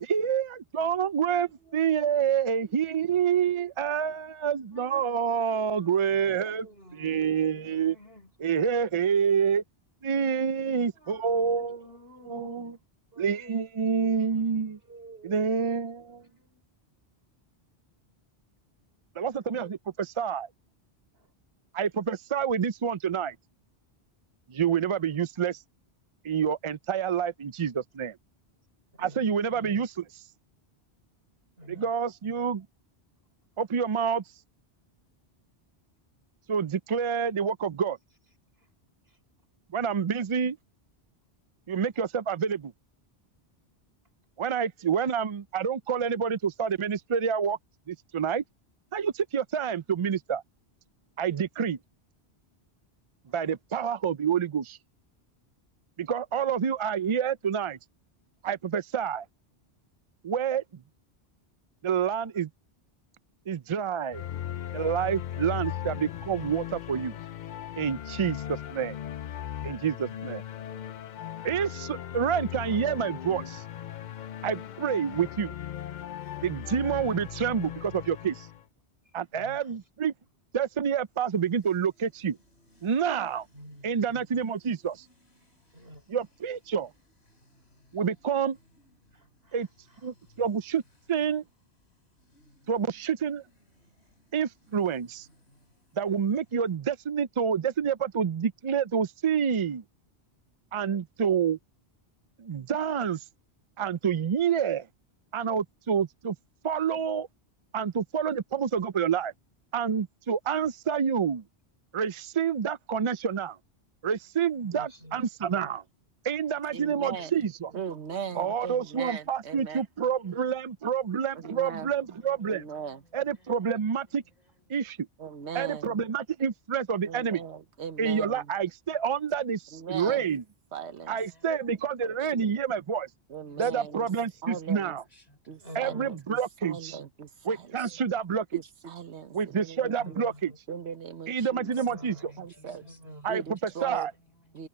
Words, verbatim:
He has done great things. He has done great things. His holy name. The Lord said to me as he prophesied, I prophesy with this one tonight. You will never be useless in your entire life in Jesus' name. I say you will never be useless because you open your mouth to declare the work of God. When I'm busy, you make yourself available. When I when I'm I don't call anybody to start the ministerial work this tonight, and you take your time to minister. I decree by the power of the Holy Ghost, because all of you are here tonight, I prophesy where the land is is dry, the life land shall become water for you. In Jesus' name. In Jesus' name. If rain can hear my voice, I pray with you. The demon will be trembled because of your case. And every destiny helpers will begin to locate you. Now, in the mighty name of Jesus, your picture will become a troubleshooting, troubleshooting influence that will make your destiny to destiny helper to declare, to see, and to dance, and to hear, and to, to follow, and to follow the purpose of God for your life, and to answer you. Receive that connection now. Receive that answer now. In the mighty Amen. Name of Jesus. Amen. All those Amen. Who are passing through problem, problem, Amen. problem, problem, Amen. Any problematic issue, Amen. Any problematic influence of the Amen. Enemy Amen. In your life, I stay under this Amen. Rain. Silence. I stay because the rain, you hear my voice. Amen. Let that problem cease now. Every blockage, we cancel that blockage. We destroy that blockage. In the mighty name of Jesus, I prophesy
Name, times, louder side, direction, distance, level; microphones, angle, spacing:
voice 1, 0.0-6.7 6.9-7.9 8.4-9.6 10.0-11.8 12.3-12.8 13.2-14.8 15.2-16.2 19.2-20.5 21.7-23.4 24.5-25.6 26.2-28.2 29.0-30.2 31.7-32.7 33.6-34.2 36.5-38.0 39.7-40.6 41.7-42.7 44.4-47.6 47.9-48.4 48.9-50.4 51.2-51.8 53.3-54.8 56.0-57.8 58.4-59.3 60.2-60.6 61.8-62.5 63.5-64.2 64.7-67.2 67.8-69.0 69.6-70.4 71.4-73.6 74.4-75.5 76.4-78.5 79.1-80.1 80.5-82.4 82.8-83.5 83.8-85.1 86.1-86.9 87.9-88.6 89.5-89.7 90.0-90.8 91.1-91.4 92.7-93.4 94.3-95.3 96.0-99.8 100.7-101.6 102.4-103.2 103.8-104.9 105.3-106.4 106.6-107.3 107.7-109.3 109.7-111.4 111.9-113.6 114.0-115.8 116.2-117.7 118.4-122.6 123.1-124.2 124.7-125.0 125.5-127.4 128.0-130.4 131.1-133.1 133.6-135.0 135.8-137.0 137.5-138.6 139.3-140.5 141.3-142.3 143.2-144.1, right 7 dB, 50° right, 0.3 m, -28 dB
voice 2, 1.2-2.1 2.7-3.3 4.7-8.3 10.3-10.4 10.9-12.8 13.1-13.7 14.0-14.4 14.9-15.8 16.2-16.6 21.1-21.3 28.9-29.2 31.6-31.9 38.6-38.7 39.1-39.2 48.1-48.2 53.3-53.4 70.0-70.2 79.3-79.7 83.5-84.4 85.7-86.0 89.1-89.6 114.6-115.2 115.5-115.7 117.1-117.2 117.7-117.8 118.1-118.5 135.6-136.2 139.9-140.6 141.6-142.4 142.8-143.3, right 1 dB, 65° right, 5.1 m, -50 dB
sound 1, 64.1-78.6, left 10 dB, 55° left, 0.6 m, -38 dB
sound 2, 81.0-96.8, left 1 dB, 80° left, 6.7 m, -65 dB
voice 3, 116.7-117.3 117.7-119.8 121.3-121.9 122.5-123.0 125.2-126.0 127.1-128.5 129.7-130.4 130.7-131.2 131.7-132.5 133.3-134.1 134.4-135.0 135.5-137.7 138.5-140.3 140.7-142.8 143.3-144.1 144.5-144.7, right 7 dB, 90° right, 1.3 m, -40 dB
voice 4, 122.2-124.9 131.0-131.6 133.4-134.7 135.1-135.6 137.5-138.1 141.5-144.7, left 1 dB, 35° left, 3.6 m, -59 dB
omnidirectional pair, 1.1 m